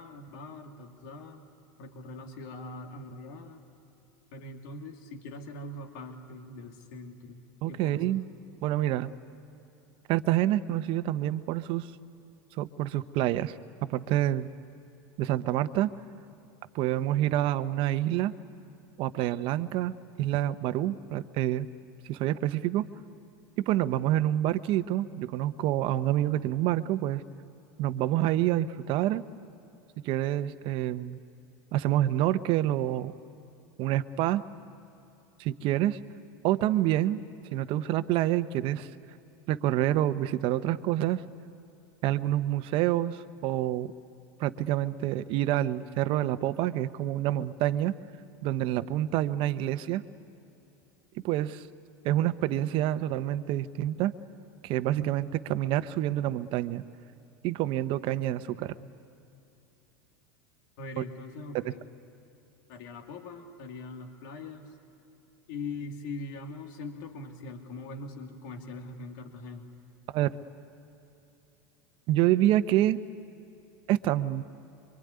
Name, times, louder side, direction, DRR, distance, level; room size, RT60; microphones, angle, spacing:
voice 1, 0.0-1.5 1.8-3.6 4.3-8.2 58.6-58.8 60.8-61.8 62.7-64.8 65.5-69.6, left 2 dB, 70° left, 3 dB, 2.6 m, -42 dB
voice 2, 7.6-8.2 8.6-9.1 10.1-11.9 12.6-13.5 13.8-14.5 15.2-15.9 16.7-18.3 19.0-19.9 20.2-21.7 22.0-22.9 23.6-27.2 27.8-29.2 30.0-31.2 31.7-33.1 33.8-34.4 35.4-36.0 36.4-37.2 37.5-38.9 39.5-41.2 42.0-43.9 44.4-47.9 48.4-50.0 51.2-51.6 52.0-54.1 54.6-56.8 57.4-58.7 61.0-61.1 61.5-61.7 70.1-70.4 72.1-73.0 73.9-74.4, right 13 dB, 55° right, 13 dB, 0.9 m, -27 dB
24.5 x 24.0 x 9.7 m, 2.8 s
supercardioid pair, 110°, 11 cm